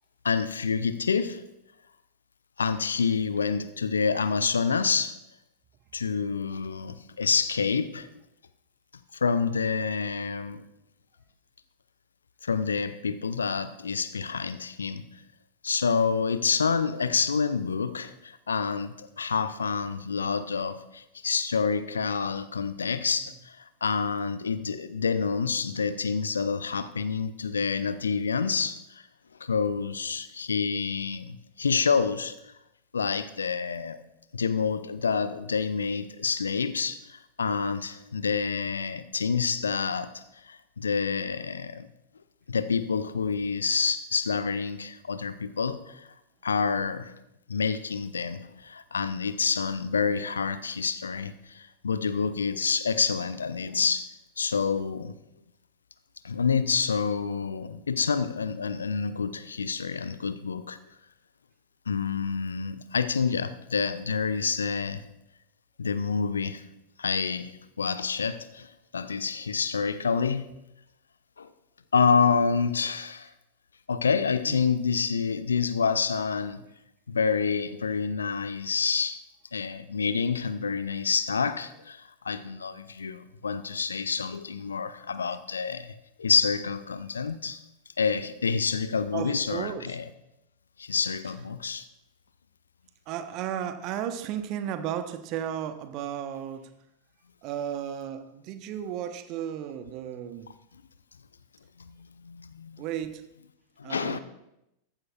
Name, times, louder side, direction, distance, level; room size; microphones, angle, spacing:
voice 1, 0.2-1.4 2.6-5.2 5.9-8.1 9.1-10.6 12.4-15.1 15.6-29.0 29.4-32.5 32.9-34.0 34.3-41.9 42.5-46.1 46.4-47.1 47.5-54.1 54.4-55.1 56.2-60.8 61.9-65.0 65.8-66.6 67.0-70.6 71.4-71.5 71.9-73.3 73.9-76.6 77.1-79.2 79.5-85.9 86.2-87.6 88.0-90.0 90.8-91.9 101.8-101.9 102.2-102.8 103.8-104.2, left 5 dB, 70° left, 0.6 m, -28 dB
voice 2, 89.1-90.0 93.1-96.7 97.4-100.5 102.8-103.3 103.8-104.2, right 10 dB, 40° right, 1.0 m, -34 dB
14.5 x 12.0 x 2.4 m
figure-of-eight pair, 90°, 0 cm